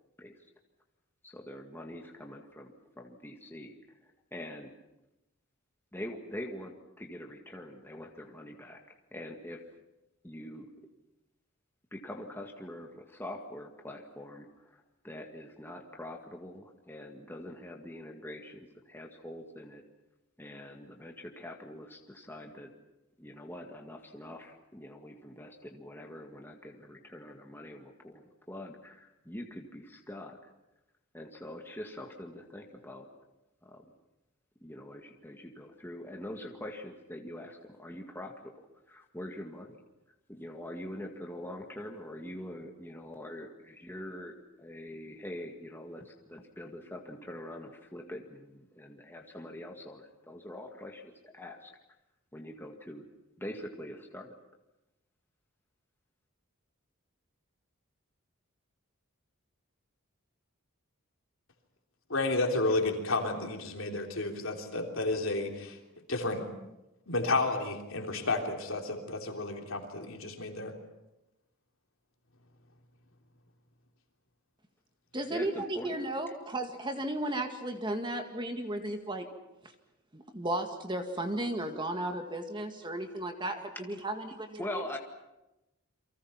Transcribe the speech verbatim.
based. So there are monies coming from, from V C, and they they want to get a return. They want their money back. And if you become a customer of a software platform that is not profitable and doesn't have the integrations and has holes in it, and the venture capitalists decide that, you know what, enough's enough, you know, we've invested whatever, we're not getting a return on our money, and we're pulling the plug, you could be stuck. And so it's just something to think about, um, you know, as you, as you go through. And those are questions that you ask them. Are you profitable? Where's your money? You know, are you in it for the long term, or are you, a, you know, are is your a hey, you know, let's let's build this up and turn around and flip it and, and have somebody else own it? Those are all questions to ask when you go to basically a startup. Randy, that's a really good comment that you just made there too, because that's that that is a different mentality and perspective. So that's a that's a really good comment that you just made there. Does anybody here know, has has anyone actually done that, Randy, where they've like lost their funding or gone out of business or anything like that? Do we have anybody? Well, I,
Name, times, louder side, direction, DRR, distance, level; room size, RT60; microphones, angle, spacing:
voice 1, 1.2-4.0 4.3-4.7 5.9-8.8 9.1-9.6 10.2-10.7 11.9-19.8 20.4-22.7 23.2-30.4 31.1-33.1 33.6-33.9 34.6-39.8 40.3-51.7 52.3-53.1 53.4-54.3 75.3-76.0 84.6-85.0, left 1 dB, 10° left, 1 dB, 1.8 m, -44 dB
voice 2, 62.1-65.8 66.1-66.4 67.1-70.7, left 2 dB, 65° left, 2 dB, 3.4 m, -31 dB
voice 3, 75.1-79.3 80.1-84.8, right 1 dB, 20° right, 5 dB, 2.0 m, -34 dB
29.5 x 24.0 x 5.8 m, 0.95 s
head